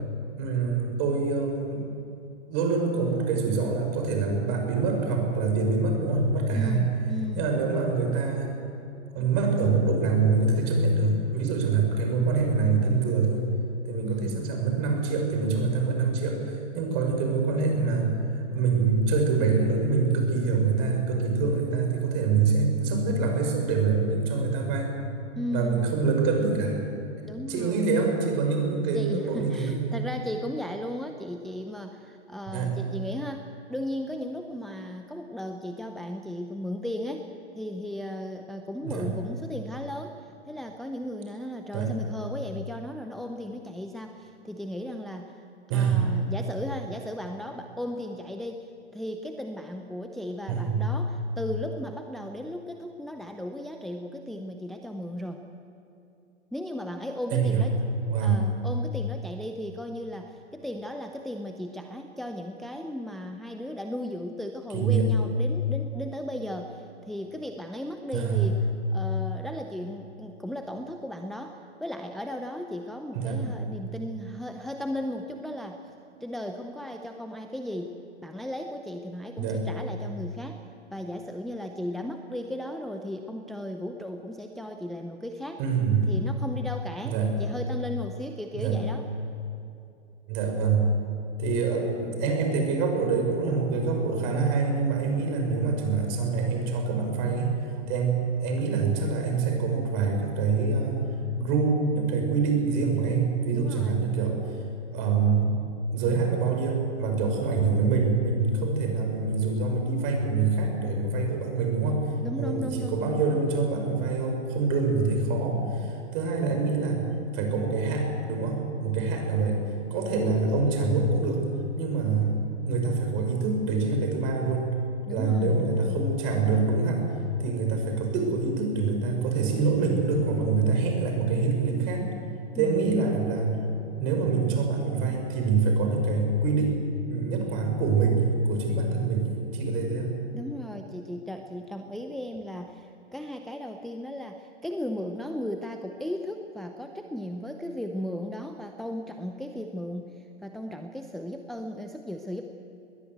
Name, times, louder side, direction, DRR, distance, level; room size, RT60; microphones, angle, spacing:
voice 1, 0.4-1.9 2.5-6.9 7.4-8.6 9.1-13.5 13.8-18.2 18.5-24.9 25.5-26.8 27.4-29.8 32.5-32.8 38.8-39.1 41.7-41.9 45.7-46.1 50.5-50.9 57.3-57.7 58.1-58.4 64.7-65.1 68.1-68.6 73.1-73.4 79.4-79.6 85.6-86.1 87.0-87.3 88.5-88.8 90.3-90.9 91.4-97.5 97.9-101.1 101.4-104.4 104.9-105.5 105.9-112.0 112.4-117.1 117.3-119.6 119.9-121.4 121.8-122.4 122.7-124.7 125.1-127.1 127.4-132.1 132.5-133.6 134.0-136.7 137.1-140.1, right 4 dB, 40° right, 3 dB, 5.7 m, -25 dB
voice 2, 6.5-7.5 14.0-14.4 25.4-26.0 27.2-27.9 28.9-45.4 45.7-55.4 56.5-57.7 58.2-68.6 68.9-75.8 76.2-78.0 78.2-80.6 80.9-85.6 86.1-89.1 103.5-104.0 112.2-113.0 125.1-126.0 132.6-133.0 140.3-152.5, left 1 dB, ahead, 4 dB, 0.7 m, -36 dB
21.0 x 19.0 x 8.0 m, 2.7 s
hypercardioid pair, 125°, 36 cm